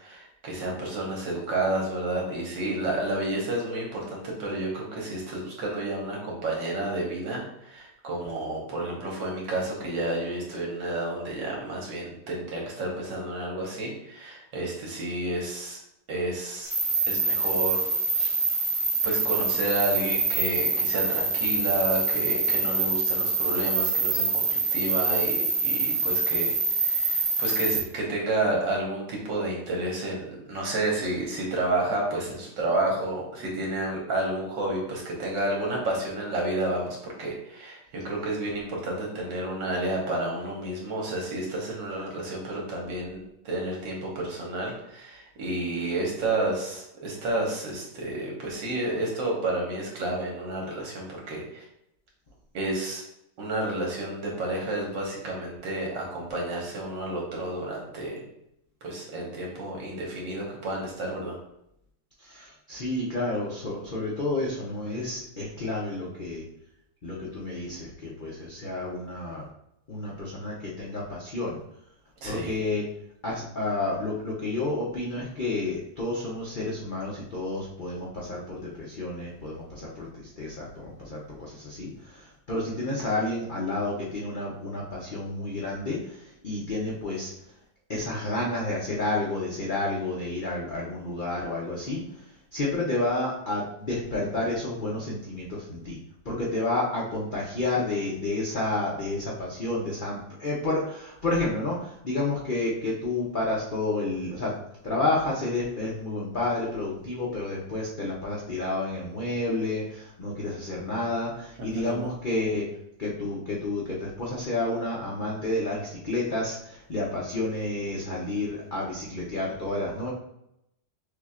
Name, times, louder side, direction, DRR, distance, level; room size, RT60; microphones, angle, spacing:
voice 1, 0.0-15.8 16.1-16.7 17.1-18.4 19.0-51.6 52.5-53.0 53.4-58.2 58.8-61.4 72.2-72.6 111.6-112.0, right 2 dB, 75° right, -2 dB, 1.9 m, -30 dB
sound 1, 16.7-27.8, right 4 dB, 30° right, 1.3 m, -25 dB
voice 2, 62.2-66.4 67.0-69.4 69.9-71.6 72.2-72.8 73.2-87.3 87.9-96.0 96.2-104.5 104.8-112.6 113.0-120.1, left 2 dB, 70° left, -4 dB, 0.4 m, -30 dB
6.6 x 2.8 x 2.4 m, 0.79 s
omnidirectional pair, 2.0 m